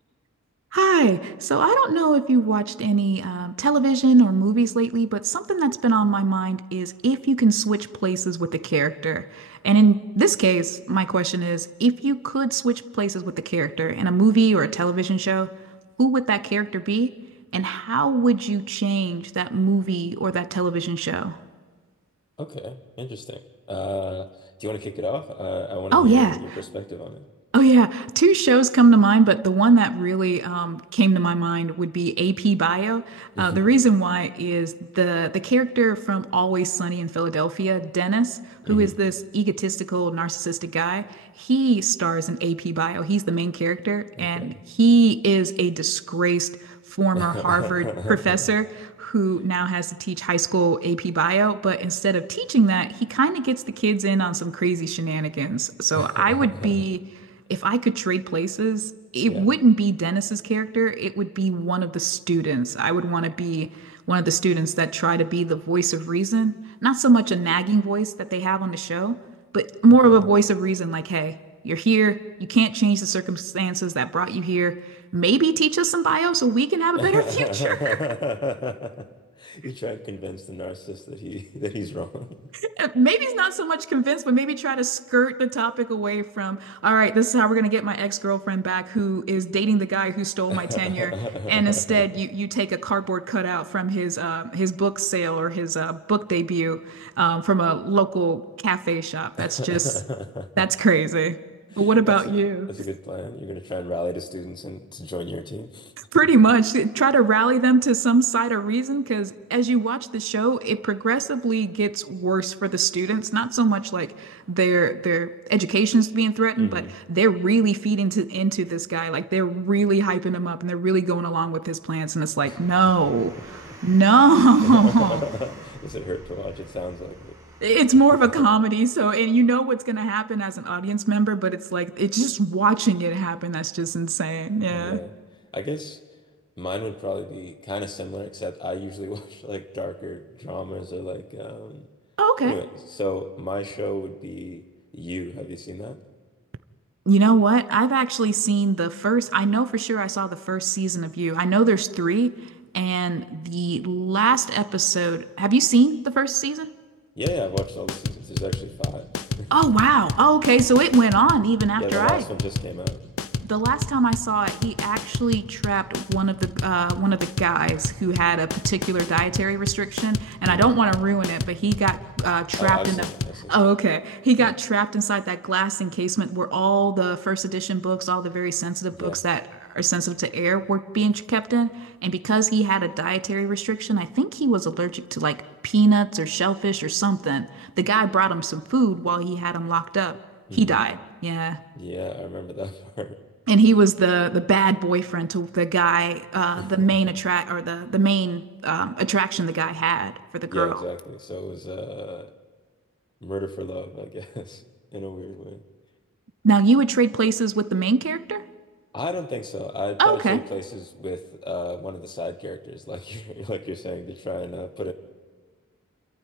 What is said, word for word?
Hi. So I don't know if you've watched any um, television or movies lately, but something that's been on my mind is if you can switch places with the character. And in this case, my question is, if you could switch places with the character in a movie or a television show, who would that character be? And how would you change that movie or that television show? Okay, interesting. Uh, do you want to kick it off? Uh, I want to Oh, hear yeah. your perspective on it. Oh yeah, two shows come to mind, but the one that really um, came to my mind would be A P Bio. Uh, the reason why is the the character from Always Sunny in Philadelphia, Dennis, who is hmm this egotistical, narcissistic guy. He stars in A P Bio. He's the main character, and Okay. he is a disgraced former Harvard professor who now has to teach high school A P Bio, but instead of teaching that, he kind of gets the kids in on some crazy shenanigans. So I would be if I could trade places, it Yeah. wouldn't be Dennis's character. It would be one of the students. I would want to be one of the students that try to be the voice of reason. Not so much a nagging voice that they have on the show, but more of a voice of reason like, hey, you're here. You can't change the circumstances that brought you here. Maybe teach us some bio so we can have a better future. You try to convince the narcissist that he that he's wrong. Maybe he's not so much convinced, but maybe try to skirt the topic away from, all right, this is how we're going to get my ex-girlfriend back who is dating the guy who stole my tenure. And instead you, you take a cardboard cutout from his, uh, his book sale or his uh, book debut um, from a local cafe shop. That's just, that's crazy. But what That's about a, you? that's a good plan. You're gonna try and rally the students and to join your team. Pretty much try to rally them to some side of reason because as you watch the show, it progressively gets worse for the students. Not so much like their their education's being threatened, but hmm they're really feeding to, into this guy. Like they're really hyping him up and they're really going along with his plans. And it's like, no, no. Does it hurt to watch? It sounds like it. It's more of a comedy, so and you know what's gonna happen as an audience member, but it's like it's just watching it happen that's just insane. Yeah. Yeah, I guess mine would probably be kind of similar, except I usually watch like darker dramas or like um. Oh, okay. Anyway, so my show would be You. Have you seen that? You know what? I've actually seen the first, I know for sure I saw the first season of You. I know there's three, and the last episode, have you seen the first season? Yeah, yeah, I've watched all the seasons. There's actually five. Oh, wow. Oh, okay. So it went on even Yeah, after the I. last one just came out. The last time I saw it, he actually trapped one of the uh, one of the guys who had a particular dietary restriction, and I don't want to ruin it, but he got uh, Oh, trapped I've in the. seen it. I've seen it. Oh, okay. He got trapped inside that glass encasement where all the first edition books, all the very sensitive Yeah. books that are sensitive to air, were being kept in. And because he had a dietary restriction, I think he was allergic to like peanuts or shellfish or something. The guy brought him some food while he had him locked up. He hmm died. Yeah. Yeah, I remember that part. And he was the the bad boyfriend to the guy, uh, the main attract or the the main um, attraction the guy had for the Yeah, girl. exactly. So it was uh, murder for love, I guess, in a weird way. Now you would trade places with the main character? I don't think so. I'd Oh, probably okay. trade places with uh, one of the side characters, like you're, like you're saying, to try and uh, put it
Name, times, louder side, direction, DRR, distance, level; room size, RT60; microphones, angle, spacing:
voice 1, 0.7-15.5 16.0-17.1 17.5-21.4 25.9-26.4 27.5-48.7 49.0-57.0 57.5-69.2 69.5-71.3 71.6-72.2 72.5-74.7 75.1-78.0 82.8-91.1 91.5-99.9 100.6-101.4 101.8-102.7 106.1-116.8 117.1-125.2 127.6-135.0 142.2-142.6 147.1-152.3 152.7-156.7 159.5-162.2 163.5-173.1 173.5-179.4 179.7-185.4 185.6-190.2 190.5-191.6 193.5-200.8 206.4-208.4 210.0-210.4, right 4 dB, 60° right, 14 dB, 0.6 m, -21 dB
voice 2, 22.4-23.4 23.7-27.2 33.3-33.6 38.7-38.9 44.2-44.6 47.1-48.5 55.9-56.8 59.3-59.5 70.0-70.1 77.0-79.1 79.4-82.4 90.5-92.0 99.4-100.6 101.7-102.3 102.7-105.9 116.6-116.9 122.4-122.6 123.0-123.4 123.7-123.8 124.6-127.3 134.7-135.1 135.5-136.0 136.6-141.9 142.4-144.6 144.9-146.0 157.2-159.5 161.8-163.0 170.4-170.7 172.6-173.6 174.4-174.5 178.9-179.2 190.5-190.8 191.7-193.1 196.5-197.0 200.5-202.3 203.2-204.6 204.9-205.6 208.9-214.9, left 1 dB, 20° left, 11 dB, 1.2 m, -32 dB
Car, 122.5-128.3, right 2 dB, 15° right, 2.7 m, -43 dB
sound 1, 157.3-173.3, left 3 dB, 75° left, 0.9 m, -28 dB
29.5 x 14.0 x 9.3 m, 1.5 s
head